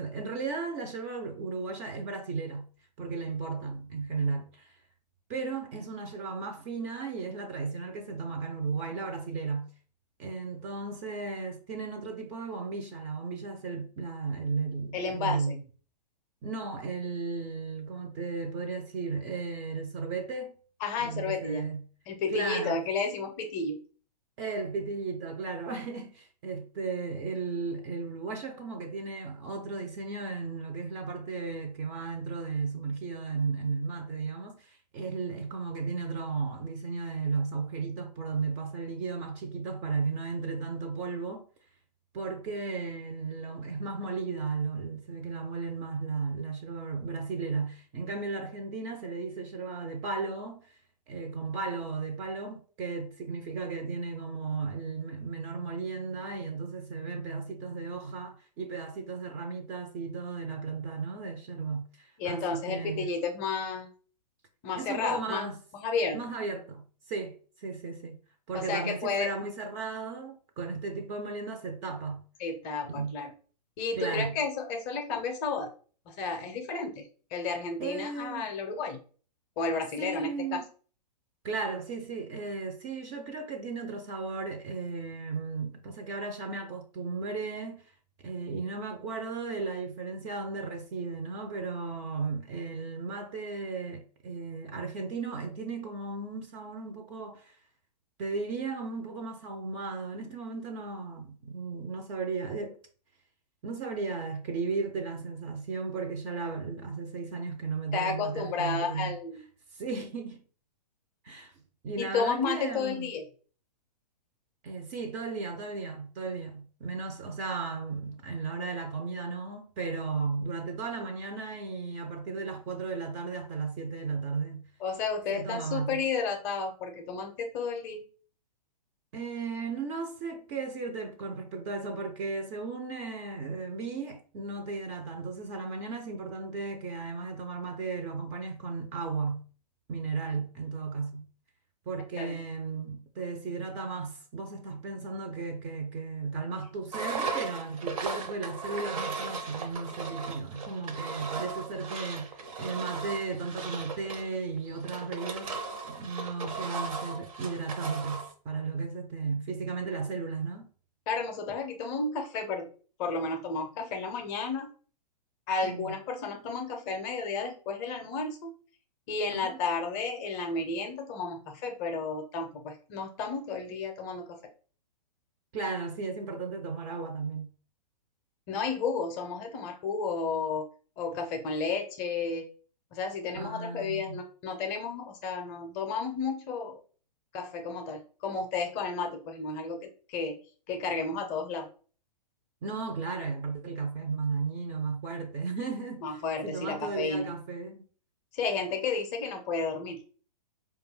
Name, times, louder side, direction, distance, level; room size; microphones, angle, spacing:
voice 1, 0.0-2.7 3.0-4.7 5.3-9.7 10.2-15.6 16.4-20.5 21.0-21.8 22.3-22.8 24.4-41.5 42.1-50.7 51.1-63.1 64.7-65.6 66.1-68.2 68.5-72.2 72.9-73.2 73.9-74.3 77.8-78.5 80.0-80.6 81.4-87.8 88.2-97.5 98.2-102.8 103.6-109.2 109.7-110.4 111.2-111.5 111.8-113.1 114.6-124.6 125.3-126.0 129.1-139.4 139.9-141.3 141.9-155.6 155.9-160.7 165.6-165.9 169.3-169.6 175.5-177.5 183.3-184.2 192.6-197.9, right 4 dB, 25° right, 0.4 m, -35 dB
voice 2, 14.9-15.6 20.8-21.6 22.1-23.8 62.2-63.9 64.6-66.2 68.5-69.3 72.4-73.3 73.8-75.7 76.1-79.0 79.6-80.6 107.9-109.4 112.0-113.2 124.8-128.0 142.2-142.4 161.1-162.7 163.0-164.7 165.5-168.5 169.1-174.4 178.5-180.7 181.0-182.5 182.9-186.8 187.3-190.4 190.7-191.7 196.0-197.3 198.3-200.0, left 4 dB, 25° left, 0.5 m, -32 dB
Engine, 146.9-158.3, right 4 dB, 55° right, 0.7 m, -37 dB
4.6 x 2.3 x 3.0 m
figure-of-eight pair, 115°, 21 cm